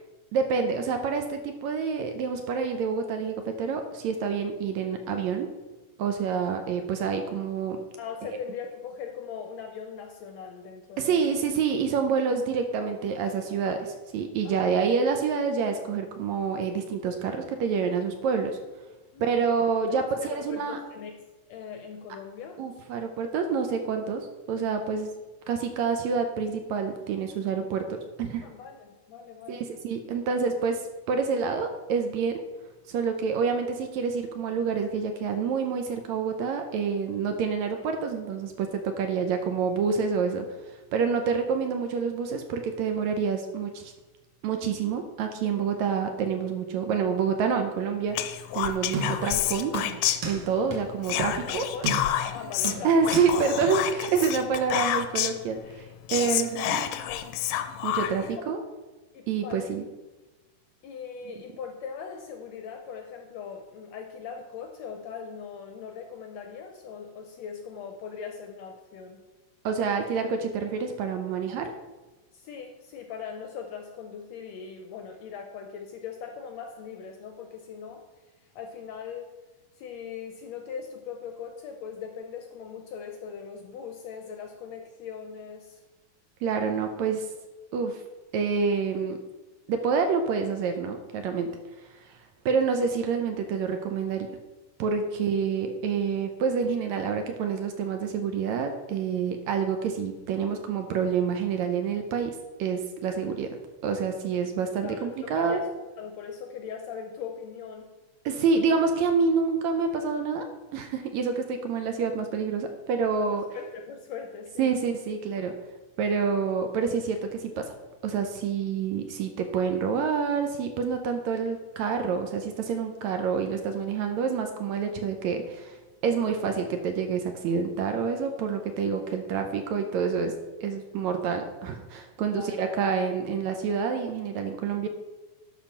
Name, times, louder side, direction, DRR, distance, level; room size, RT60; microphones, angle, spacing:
voice 1, 0.3-5.5 6.0-7.8 11.0-18.6 19.2-20.8 22.6-25.1 25.5-27.8 28.2-28.5 29.5-30.8 31.1-32.4 32.9-43.9 44.4-49.8 50.2-51.7 52.8-56.8 57.8-58.6 59.3-59.8 69.7-71.7 86.4-87.3 87.7-88.0 88.3-89.2 89.7-91.5 92.5-94.3 94.8-103.5 103.8-105.6 108.3-110.4 110.7-113.4 114.6-115.5 116.0-117.7 118.0-125.7 126.0-130.3 130.6-134.9, right 5 dB, 75° right, 5 dB, 1.8 m, -27 dB
voice 2, 8.0-11.4 14.4-14.8 19.1-19.5 19.9-21.2 21.5-22.6 28.4-29.6 30.3-30.4 48.8-49.0 51.5-53.2 53.4-53.6 56.1-56.5 57.1-57.3 59.1-59.7 60.8-69.2 72.3-78.0 78.4-79.3 79.8-85.8 95.1-95.3 104.8-105.7 106.0-107.9 113.3-114.7 132.3-133.1, left 6 dB, 75° left, 4 dB, 1.6 m, -40 dB
Whispering, 48.1-50.7 51.0-55.5 55.8-55.9 56.1-58.3, left 12 dB, 90° left, 2.2 m, -29 dB
sound 1, 48.9-49.4 49.7-50.4 50.7-50.8 51.2-51.4 51.8-52.3 52.6-53.3 53.6-53.7, right 3 dB, 50° right, 1.8 m, -32 dB
11.5 x 4.3 x 5.8 m, 1.1 s
omnidirectional pair, 3.7 m